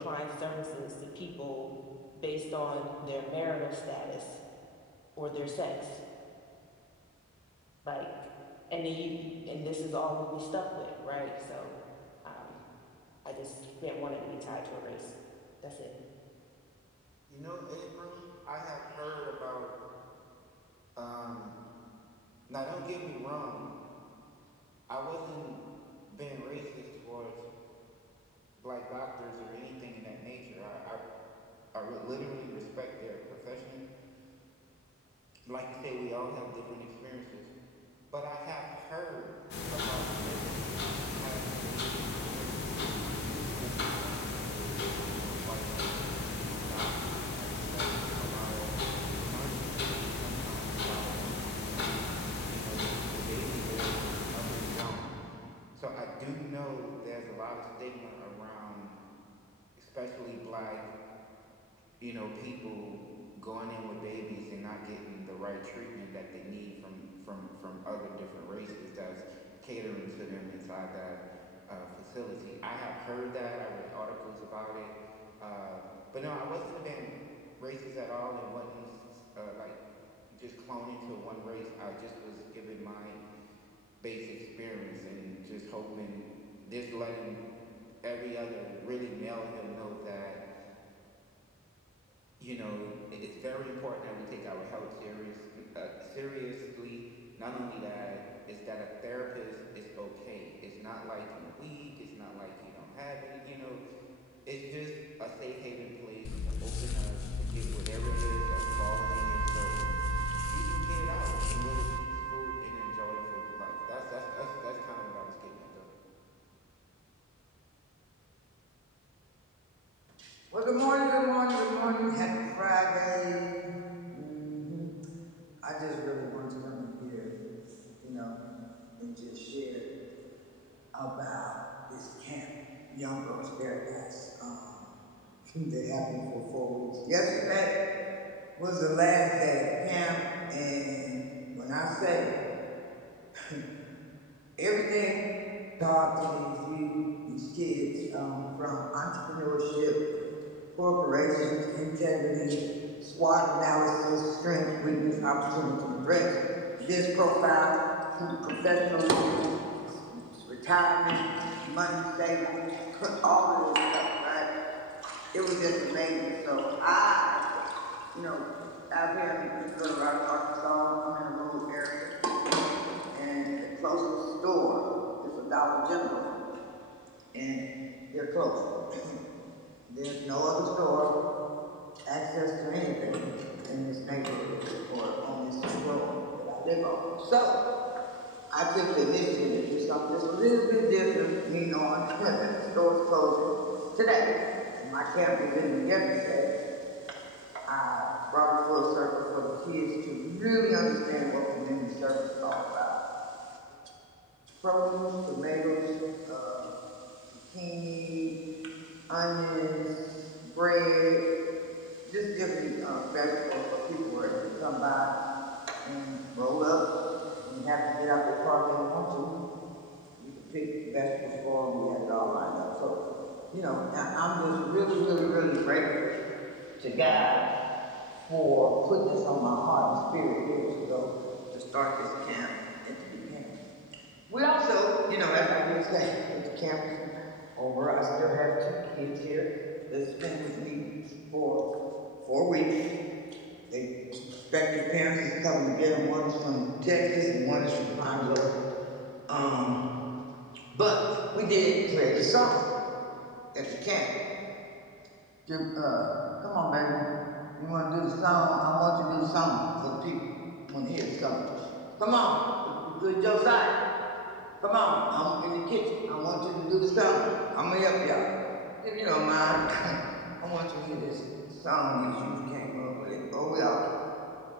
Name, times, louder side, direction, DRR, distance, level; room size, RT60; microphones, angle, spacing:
voice 1, 0.0-1.7 2.2-4.4 5.2-6.0 7.8-8.1 8.7-11.8 12.2-12.6 13.2-15.1 15.6-15.9, left 1 dB, 25° left, 1 dB, 0.6 m, -38 dB
voice 2, 17.3-19.7 21.0-21.6 22.5-23.7 24.9-25.6 26.1-27.5 28.6-31.0 31.7-33.8 35.4-37.5 38.1-39.3 39.7-40.7 41.1-43.1 43.6-44.7 45.0-45.7 46.3-48.7 49.2-52.1 52.5-55.5 55.8-59.0 59.8-60.8 62.0-63.1 63.3-71.4 71.7-75.8 76.1-77.2 77.6-79.7 80.3-83.6 84.0-86.3 86.6-87.4 88.0-90.4 92.4-97.0 97.4-104.0 104.5-109.9 110.5-115.9, right 1 dB, 15° right, -2 dB, 0.7 m, -43 dB
sound 1, 39.5-54.8, left 2 dB, 55° left, 0.7 m, -35 dB
sound 2, 106.2-112.0, left 4 dB, 90° left, 0.3 m, -34 dB
Wind instrument woodwind instrument, 108.0-115.4, right 7 dB, 90° right, 0.5 m, -36 dB
voice 3, 120.2-123.7 124.1-124.9 125.6-127.3 128.0-128.3 129.0-129.8 130.9-131.6 131.9-132.5 132.9-134.8 135.5-137.9 138.6-141.2 141.5-142.3 143.3-143.6 144.6-145.2 145.8-147.0 147.3-150.0 150.8-152.6 153.0-156.4 156.8-157.8 158.2-159.5 159.9-160.2 160.5-164.5 165.0-167.8 168.1-172.8 173.1-174.9 175.2-176.3 177.3-177.6 178.1-178.6 178.9-179.2 179.9-181.2 182.1-187.7 188.5-196.6 197.1-197.2 197.5-203.0 204.6-206.0 206.3-206.8 207.3-208.3 208.6-208.7 209.1-211.2 212.0-215.2 215.7-219.3 220.2-223.0 223.5-226.2 226.8-231.1 231.5-232.5 232.8-233.6 234.3-237.3 237.6-239.5 239.9-240.8 241.3-241.8 242.3-243.0 243.7-248.6 249.3-249.9 250.7-252.7 253.5-254.1 255.5-256.1 256.4-257.0 257.6-260.2 260.7-261.7 262.0-264.0 264.6-268.3 268.8-270.0 270.4-273.9, right 1 dB, 70° right, -2 dB, 1.3 m, -29 dB
12.5 x 4.2 x 3.8 m, 2.6 s
head